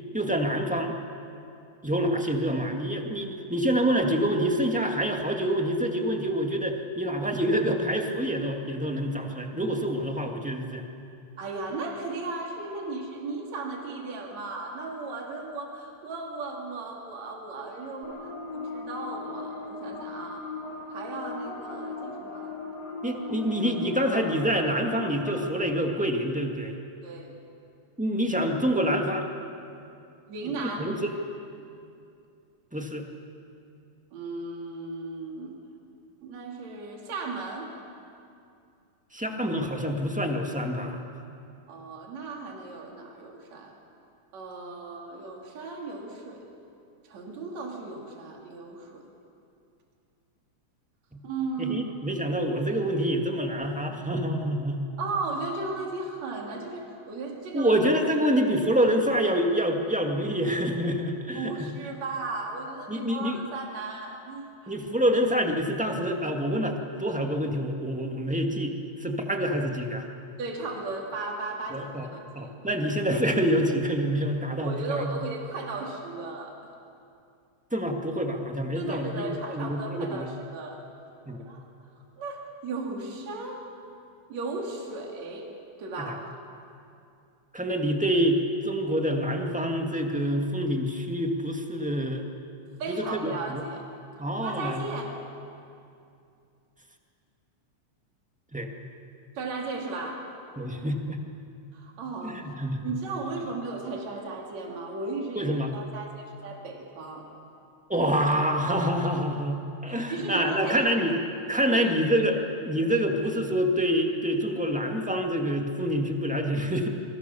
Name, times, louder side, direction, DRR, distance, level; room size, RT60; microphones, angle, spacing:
voice 1, 0.1-0.9 1.8-10.8 23.0-26.7 28.0-29.2 30.6-31.1 32.7-33.0 39.1-41.0 51.1-51.2 51.6-54.8 57.5-61.7 62.9-63.4 64.7-68.7 69.0-70.1 71.7-72.1 72.3-75.2 77.7-79.2 79.5-80.3 81.3-81.4 86.0-86.1 87.5-92.2 92.9-93.6 94.2-94.8 98.5-98.7 100.6-101.2 102.2-102.9 105.3-105.7 107.9-111.1 111.5-112.4 112.6-116.9, equal, 5° right, 2 dB, 1.3 m, -27 dB
voice 2, 11.4-18.2 18.5-20.5 20.9-22.6 23.3-23.5 27.0-27.3 30.3-30.9 34.1-35.5 36.2-37.8 41.7-43.7 44.3-46.5 47.0-49.1 51.2-51.9 55.0-57.7 61.4-64.7 70.4-72.7 74.6-76.6 78.7-80.8 81.4-83.7 84.3-85.5 85.8-86.2 92.8-93.8 94.2-95.1 99.4-100.3 101.7-102.4 102.8-107.3 110.1-111.2 111.7-112.0, right 3 dB, 70° right, 0 dB, 3.8 m, -36 dB
sound 1, 18.0-25.4, left 3 dB, 60° left, 4.1 m, -38 dB
28.0 x 23.5 x 7.0 m, 2.5 s
omnidirectional pair, 3.3 m